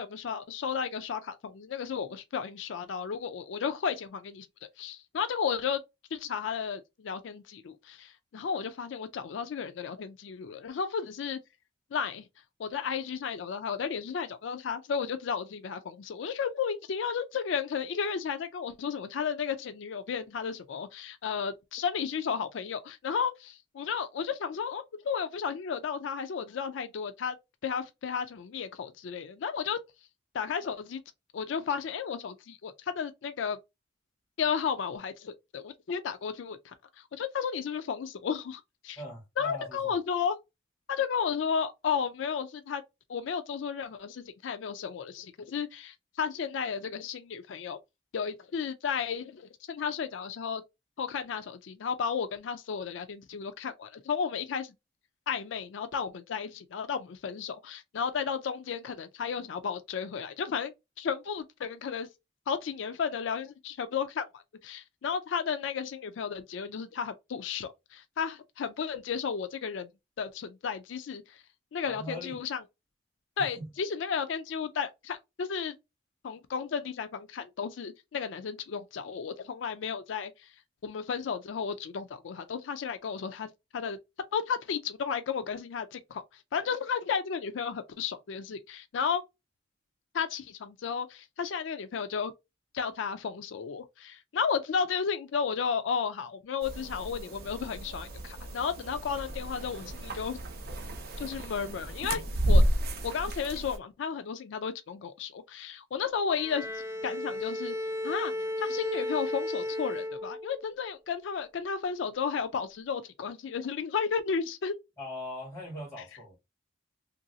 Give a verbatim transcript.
有没有刷收到一个刷卡通知，那个是我不小心刷到，如果我我就汇钱还给你什么的。然后结果我就去查他的聊天记录，然后我就发现我找不到这个人的聊天记录了。然后不只是 Line， 我在 I G 上也找不到他，我在脸书上也找不到他，所以我就知道我自己被他封锁。我就觉得莫名其妙，就这个人可能一个月前还在跟我说什么他的那个前女友变成他的什么呃生理需求好朋友，然后我就我就想说，哦，是我有不小心惹到他，还是我知道太多，他被他被他什么灭口之类的。然后我就打开手机，我就发现，哎，我手机我他的那个电话号码我还存着，我直接打过去问他，我就他说你是不是封锁我？嗯，然后他就跟我说，他就跟我说，哦，没有，是他我没有做错任何事情，他也没有生我的气，可是他现在的这个新女朋友有一次在趁他睡着的时候偷看他手机，然后把我跟他所有的聊天记录都看完了，从我们一开始暧昧，然后到我们在一起，然后到我们分手，然后再到中间可能他又想要把我追回来，就反正全部整个可能好几年份的聊天全部都看完了。然后他的那个新女朋友的结论就是他很不爽，他很不能接受我这个人的存在，即使那个聊天记录上，对，即使那个聊天记录带看就是从公正第三方看都是那个男生主动找我，我从来没有在我们分手之后我主动找过他，都他先来跟我说他他的他都他自己主动来跟我更新他的近况，反正就是他现在这个女朋友很不爽这件事情。然后他起床之后，他现在这个女朋友就叫他封锁我，然后我知道这件事情之后，我就哦好，我没有，我只想要问你，我没有不小心刷一个卡。然后等到挂断电话之后，我心里就就是 murmur， 因为我我刚刚前面说了嘛，他有很多事情他都会主动跟我说。我那时候唯一的感想就是啊，他新女朋友封锁错人了吧？因为真正跟他们跟他分手之后还有保持肉体关系的是另外一个女生。哦，他女朋友找错了。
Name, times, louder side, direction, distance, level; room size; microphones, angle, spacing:
voice 1, 0.0-4.5 4.8-5.8 6.1-11.4 11.9-12.2 12.6-27.4 27.6-29.8 30.3-31.0 31.3-33.6 34.4-36.7 37.1-39.0 39.4-40.4 40.9-42.8 43.1-47.8 48.1-50.6 51.0-54.7 55.3-62.1 62.5-69.9 70.2-71.4 71.7-72.6 73.4-75.8 76.2-80.3 80.8-84.0 84.3-86.2 86.5-89.2 90.1-92.3 92.7-100.4 101.2-102.6 103.0-106.7 107.0-107.7 108.0-108.3 108.6-114.8, left 6 dB, 90° left, 0.4 m, -33 dB
voice 2, 39.0-39.9 71.9-72.4 73.6-73.7 115.0-116.4, left 1 dB, 15° left, 1.9 m, -40 dB
sound 1, 96.6-103.8, equal, 55° right, 0.6 m, -31 dB
Bowed string instrument, 106.3-110.8, left 1 dB, 15° right, 0.4 m, -34 dB
3.0 x 2.6 x 2.6 m
head